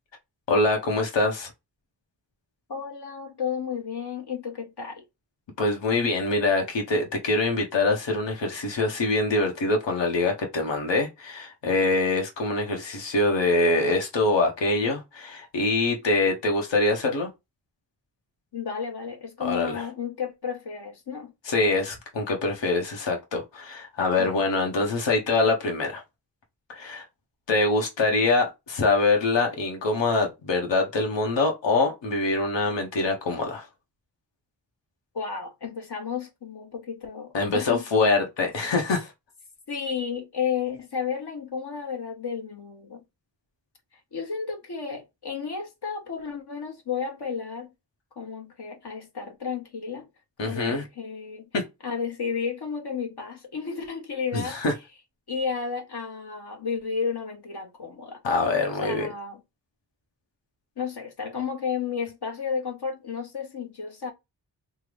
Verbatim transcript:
Hola, ¿cómo estás? Hola, todo muy bien. ¿Y tú qué tal? Pues muy bien, mira, aquí te, te quiero invitar a hacer un ejercicio así bien divertido con la liga que te mandé. Eh, es como un ejercicio de esto o aquello. ¿Y te, te gustaría hacerlo? Vale, vale. Es Órale. como un qué prefieres, ¿no? Sí, es un que prefieres, exacto. A ver, Vale. bueno, entonces ahí te va la primera. ¿Te gustaría saber la incómoda verdad del mundo o vivir una mentira cómoda? Wow, empezamos como un poquito. Empezó fuerte. Sí, eh, saber la incómoda verdad del mundo. Yo siento que en esta por lo menos voy a apelar como que a estar tranquila, como Ujú. que a decidir como que mi paz y mi tranquilidad y a, a vivir una mentira cómoda. A ver, O muy bien. sea, no sé, estar como que en mi espacio de confort, no sé si yo sabía.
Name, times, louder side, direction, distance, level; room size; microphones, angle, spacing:
voice 1, 0.5-1.5 5.6-17.3 19.4-19.9 21.4-26.0 26.7-27.0 27.5-33.7 37.3-39.1 50.4-50.8 51.5-51.6 54.3-54.7 58.2-59.1, left 3 dB, 85° left, 1.1 m, -24 dB
voice 2, 2.7-5.0 18.5-21.3 24.1-24.3 35.1-38.3 39.7-43.0 44.1-47.7 48.2-50.1 50.4-51.4 51.8-54.6 55.3-58.2 58.8-59.4 60.8-64.1, left 6 dB, 65° left, 1.2 m, -32 dB
3.8 x 2.3 x 3.1 m
wide cardioid pair, 85°, 43 cm